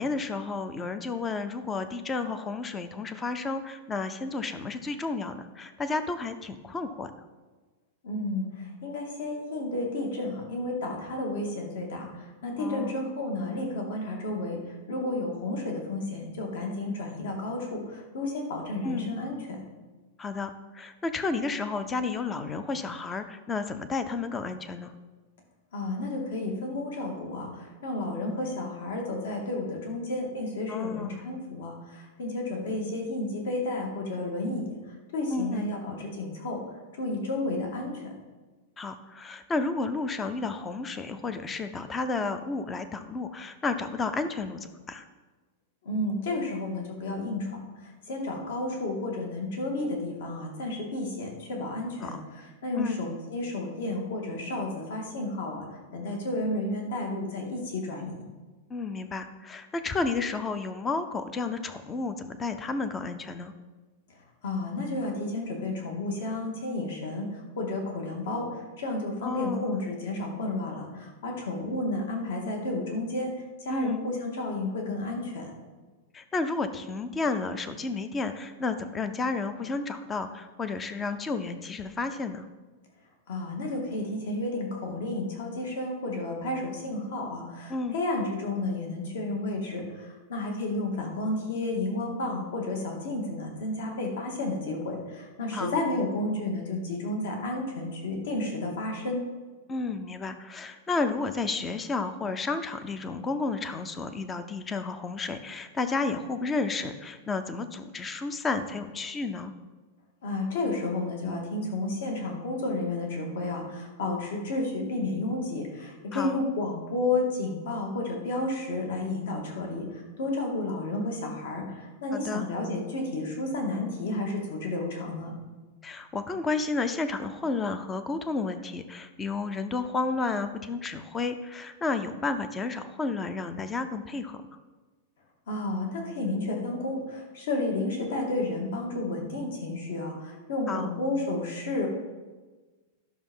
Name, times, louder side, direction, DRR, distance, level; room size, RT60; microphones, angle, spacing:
voice 1, 0.0-7.1 12.6-13.0 18.8-19.1 20.2-24.9 30.7-31.2 35.3-35.7 38.8-45.1 52.0-52.2 52.8-53.0 58.7-63.5 69.2-69.8 73.7-74.1 76.1-82.5 87.7-88.0 95.5-95.7 99.7-109.5 116.1-116.4 122.1-122.5 125.8-134.4 140.7-140.9, left 3 dB, 10° left, 10 dB, 0.4 m, -32 dB
voice 2, 8.0-14.6 14.9-19.6 25.7-34.8 35.1-36.6 37.0-38.1 45.8-58.2 64.4-73.3 73.6-75.5 83.3-99.2 110.2-125.3 135.5-141.9, left 2 dB, 65° left, 1 dB, 2.4 m, -32 dB
12.0 x 6.0 x 5.4 m, 1.3 s
supercardioid pair, 180°, 0 cm